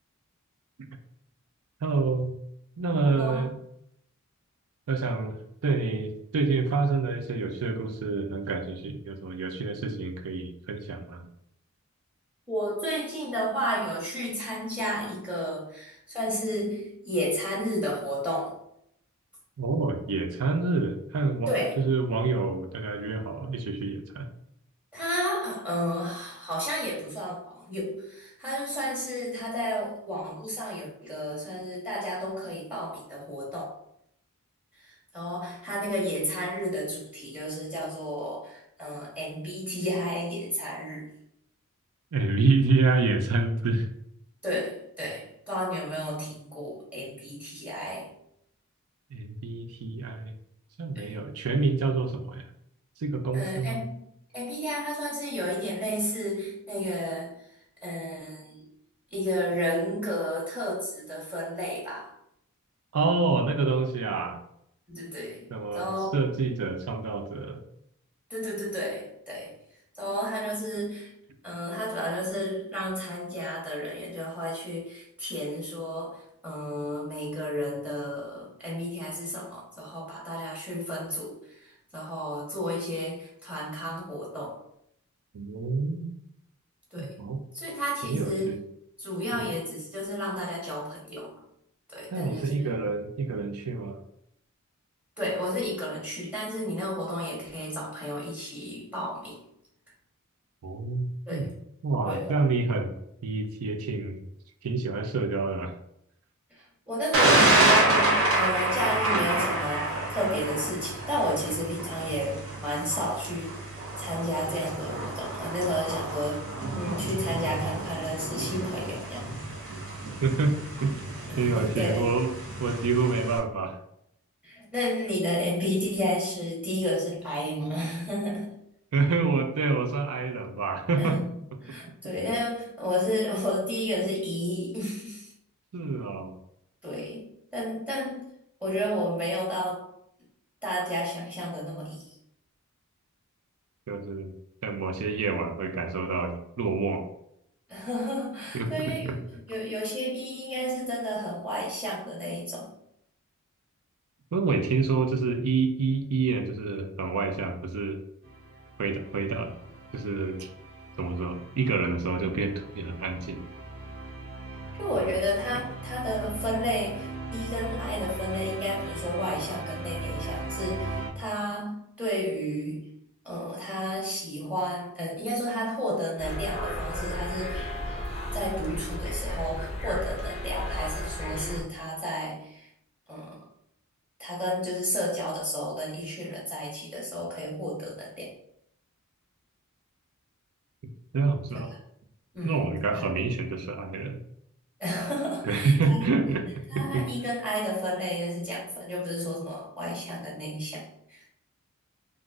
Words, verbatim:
Hello，那么我我想对你最近发生的一些有趣的故事很感兴趣，有什么有趣的事情可以分享吗？我最近的话有去参加一个算是野餐日的活动，哦，野餐日，和网就对，是网友大家约好一起去野餐。他呃好像也不算网友，他就算是他在网络上有一个算是大家都可以报名的活动，然后他那个野餐日的主题就是叫做嗯、呃 M B T I 野餐日，M B T I 野餐日，对对，不知道你有没有听过 M B T I？M B T I 像没有，全名叫做什么呀？是一个公呃司吗？，M MBTI 它算是有一点类似那个，嗯，一个人格特质的分类吧。哦，那个东西啊，对对，什么然后设计者、创造者，对对对对对，然后它就是，嗯，它主要就是让参加的人员就会去填说，嗯，每个人的 M B T I 是什么，然后把大家去分组，然后做一些团康活动。哦，对，哦，所以它其实挺有趣。主要嗯，也只是就是让大家交朋友嘛。对，那你是一个但就是人一个人去吗？对我是一个人去，但是你那个活动也可以找朋友一起报名。哦，对哇，这对，样你很，你也挺挺喜欢社交的啊。我那个其实呃假日没有什么特别的事情，但我其实平常也蛮少去参加这样的活动。我那时候想说，嗯，去参加看看，认识新朋友这样。挺有趣，对，我我几乎没办法。那你的 M B T I 是第一个是 I 吗？我对我算 I 人吧。对，因为我是我第一个是 E，是哦，对，但但我觉得我没有到大家想象的那么 E。就是在某些夜晚会感受到落寞。对，因为有有有些 E 应该是真的很外向的那一种。不过我也听说，就是 E E E 人就是很外向，可是回答回答就是怎么说，一个人的时候就变特别很安静。就我觉得它它的分类 E 跟 I 的分类应该不是说外向跟内向，是他对于呃他喜欢呃应该说他获得能量的方式，他是在独处的时候获得能量，还是说是他在嗯他跟就是社交的时候跟一群人在一起的时候可以获得能量？这样子啊，对，那我嗯，应该很明显就是 I 人。对。它它 E 跟 I 的分类就是这样分，就不是说什么外向跟内向。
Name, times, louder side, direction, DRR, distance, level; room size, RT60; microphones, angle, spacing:
voice 1, 1.8-2.4 2.8-3.5 4.9-5.4 5.6-11.3 19.6-24.3 42.1-43.9 49.1-50.3 50.8-52.4 53.0-53.8 62.9-64.4 65.5-65.9 66.1-67.6 85.3-86.1 87.0-87.4 88.0-88.6 89.3-89.5 92.1-94.0 100.6-101.5 101.8-102.9 103.2-104.2 104.6-105.7 120.2-121.0 121.4-122.3 122.6-123.8 128.9-131.2 135.7-136.4 143.9-144.3 144.6-147.1 148.5-149.2 154.3-158.0 158.8-159.5 159.9-160.5 161.0-163.4 165.0-165.2 191.1-191.7 192.4-194.2 195.4-197.1, right 4 dB, 85° right, 7 dB, 0.5 m, -27 dB
voice 2, 3.0-3.5 12.5-18.6 21.5-21.8 24.9-33.7 34.8-41.1 44.4-48.1 50.9-51.2 53.3-54.0 54.3-57.5 57.8-58.6 59.1-62.1 64.9-66.1 68.3-69.5 70.0-71.1 71.4-84.6 86.9-87.2 87.5-88.6 89.0-91.3 91.9-92.6 95.2-99.4 101.3-101.5 102.1-102.4 106.5-119.3 121.3-122.1 124.4-128.5 131.0-131.3 131.6-135.3 136.8-138.3 138.6-139.9 140.6-142.1 147.7-149.1 149.5-152.7 164.7-172.9 173.2-177.7 178.3-182.7 183.1-183.4 184.2-188.4 192.3-193.1 194.8-196.0 196.7-201.3, equal, 5° right, -5 dB, 1.1 m, -32 dB
Thunder, 107.1-123.4, right 2 dB, 65° right, 1.0 m, -28 dB
sound 1, 158.2-171.1, right 2 dB, 45° right, 0.7 m, -39 dB
sound 2, 176.2-181.6, left 1 dB, 30° left, 0.5 m, -33 dB
3.8 x 2.5 x 2.4 m, 0.73 s
head